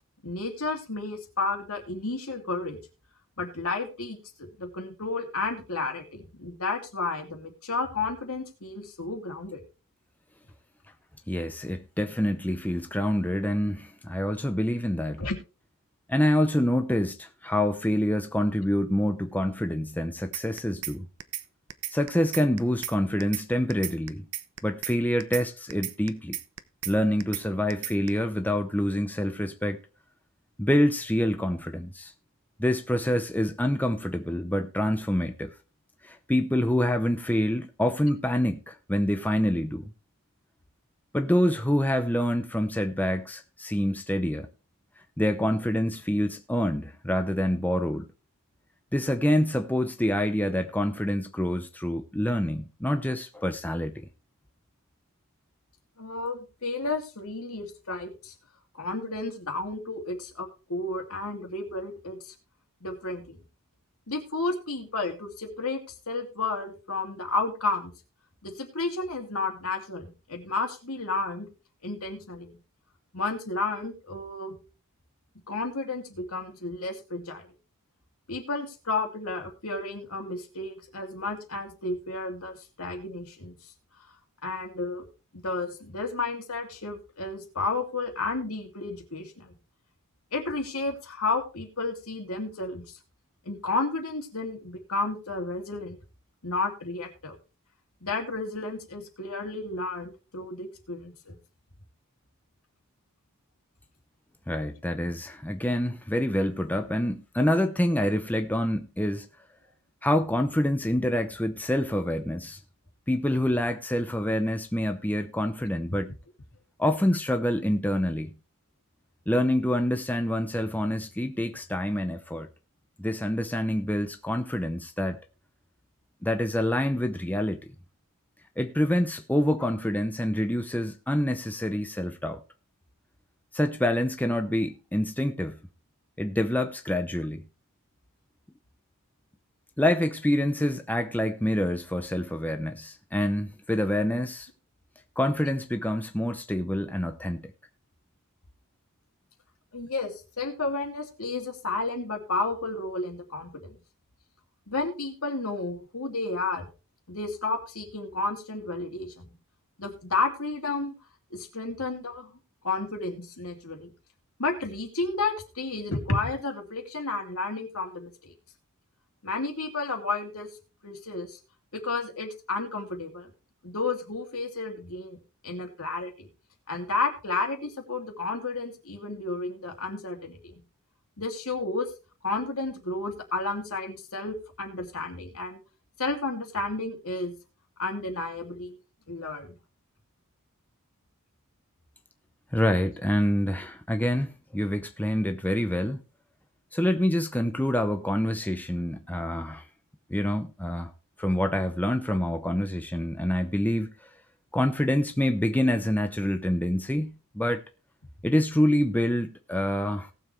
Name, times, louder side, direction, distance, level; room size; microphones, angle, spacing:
voice 1, 0.2-2.8 3.4-9.6 15.2-15.4 56.0-58.3 58.8-62.3 62.8-63.4 64.1-65.8 66.1-67.9 68.4-71.5 71.8-72.6 73.1-74.6 75.5-77.5 78.3-83.6 84.4-85.0 85.3-89.5 90.3-93.0 93.5-96.0 96.4-97.4 98.0-101.4 149.7-153.8 154.7-156.7 157.1-159.3 159.8-160.9 161.3-162.3 162.6-163.9 164.4-168.3 169.2-170.5 170.8-171.4 171.7-173.3 173.6-175.2 175.4-176.3 176.7-180.5 181.2-181.9 182.2-185.6 186.0-187.3 187.8-188.8 189.1-189.5, left 3 dB, 75° left, 2.6 m, -32 dB
voice 2, 11.3-15.2 16.1-21.1 21.9-24.3 24.6-26.4 26.9-29.8 30.6-32.1 32.6-35.5 36.0-39.9 41.1-44.5 45.2-48.1 48.9-54.0 104.5-109.3 110.0-112.6 113.1-116.1 116.8-118.3 119.3-122.5 123.0-125.2 126.2-127.7 128.6-132.4 133.5-135.6 136.2-137.4 139.8-144.5 145.2-147.4 192.5-196.0 196.7-199.6 200.1-200.9 201.2-203.9 204.5-207.6 208.2-210.1, left 1 dB, 10° left, 0.7 m, -26 dB
sound 1, 20.3-20.9 21.2-21.4 21.7-22.9 23.2-23.4 23.7-24.9 25.2-25.4 25.7-26.9 27.2-27.4 27.7-28.1, right 14 dB, 85° right, 0.8 m, -34 dB
18.5 x 7.2 x 3.2 m
head